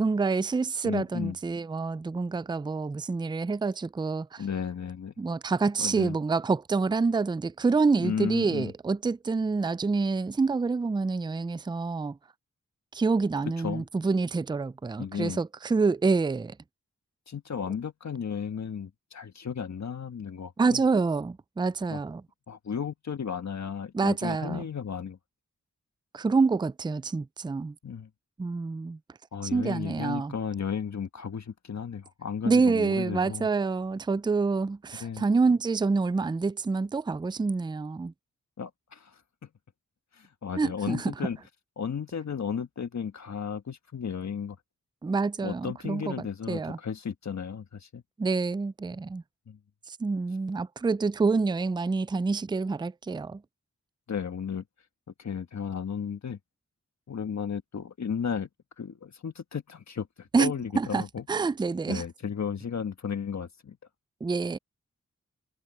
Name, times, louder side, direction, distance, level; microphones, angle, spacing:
voice 1, 0.0-4.4 5.2-12.2 12.9-16.5 20.6-22.2 23.9-24.7 26.1-27.7 28.4-29.0 29.5-30.3 32.5-38.1 40.6-41.1 45.0-46.8 48.2-49.2 50.0-53.4 60.3-61.0 61.3-62.0 64.2-64.6, right 4 dB, 15° right, 0.4 m, -27 dB
voice 2, 0.8-1.4 4.4-5.1 5.8-6.2 8.0-8.7 13.6-13.8 15.0-15.4 17.3-20.8 21.9-22.0 22.5-25.2 27.8-28.1 29.3-33.5 35.0-35.2 38.6-39.2 40.1-41.4 41.8-44.6 45.4-48.0 49.5-49.6 54.1-54.6 55.2-56.4 57.1-58.5 58.8-61.2 61.9-63.8, left 7 dB, 65° left, 1.4 m, -34 dB
cardioid pair, 45°, 30 cm